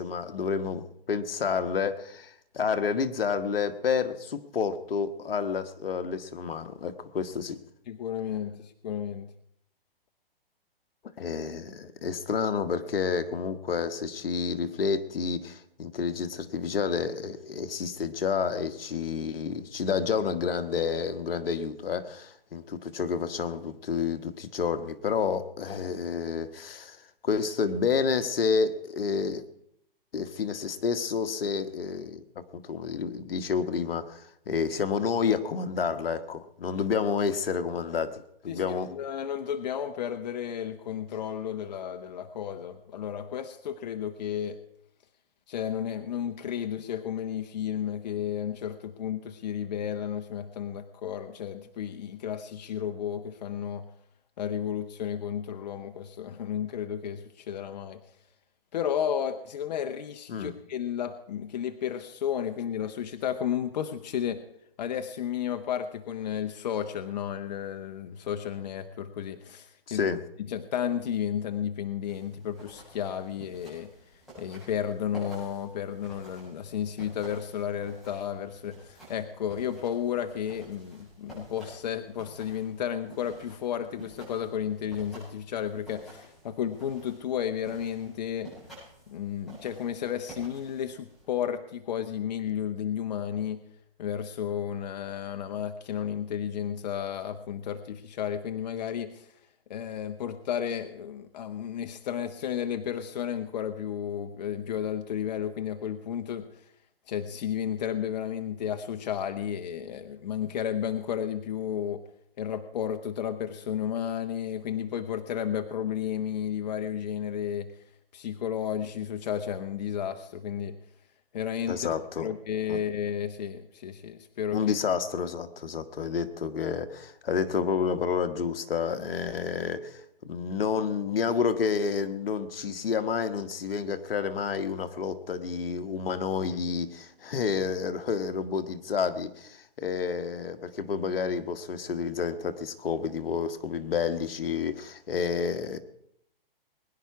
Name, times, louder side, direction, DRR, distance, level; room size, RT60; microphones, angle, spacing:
voice 1, 0.0-7.6 11.2-27.0 27.2-29.4 30.1-38.9 60.3-60.5 69.9-70.2 121.7-122.3 122.7-122.8 124.5-145.8, left 6 dB, 75° left, 9 dB, 1.3 m, -29 dB
voice 2, 7.9-9.3 36.7-36.8 38.5-44.6 45.5-53.9 54.4-58.0 58.7-64.4 64.8-70.1 70.5-73.9 74.4-88.5 89.1-93.6 94.0-99.3 99.7-106.5 107.1-112.0 112.4-117.7 118.1-120.8 121.3-121.9 122.2-124.6, left 9 dB, 45° left, 8 dB, 0.8 m, -32 dB
sound 1, 72.1-91.3, right 1 dB, ahead, 7.8 m, -51 dB
21.5 x 10.5 x 4.7 m, 0.75 s
hypercardioid pair, 150°, 29 cm